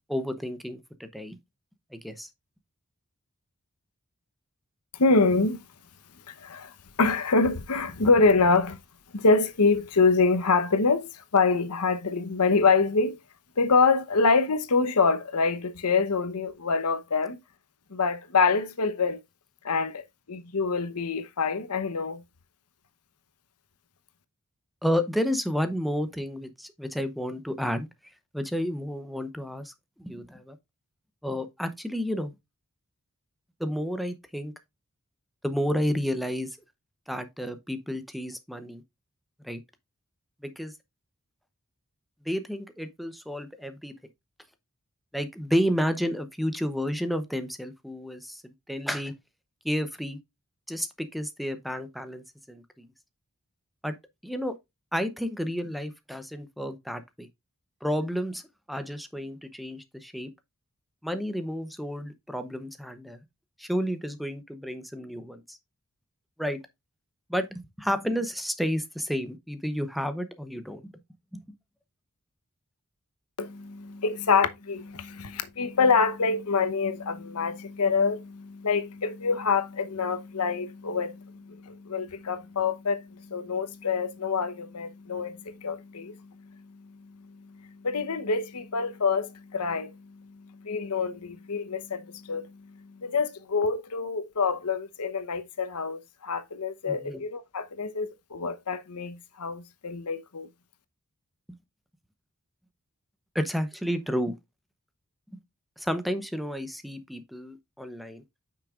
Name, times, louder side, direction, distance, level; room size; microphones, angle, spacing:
voice 1, 0.1-1.4 1.9-2.3 24.8-27.9 28.3-29.7 30.0-30.6 31.2-32.3 33.6-34.5 35.4-36.5 37.1-38.8 39.4-39.6 40.4-40.7 42.2-43.9 45.1-49.1 49.6-50.2 50.7-52.9 53.8-53.9 54.2-54.5 54.9-57.3 57.8-58.4 58.7-60.3 61.0-63.2 63.6-65.6 66.4-66.6 67.3-70.9 96.9-97.2 101.5-101.6 103.3-104.3 105.8-108.2, equal, ahead, 0.7 m, -31 dB
voice 2, 4.9-5.6 6.3-8.8 9.1-13.2 13.6-17.4 17.9-19.2 19.6-22.2 73.4-100.5, left 4 dB, 90° left, 0.9 m, -26 dB
8.4 x 6.0 x 2.4 m
head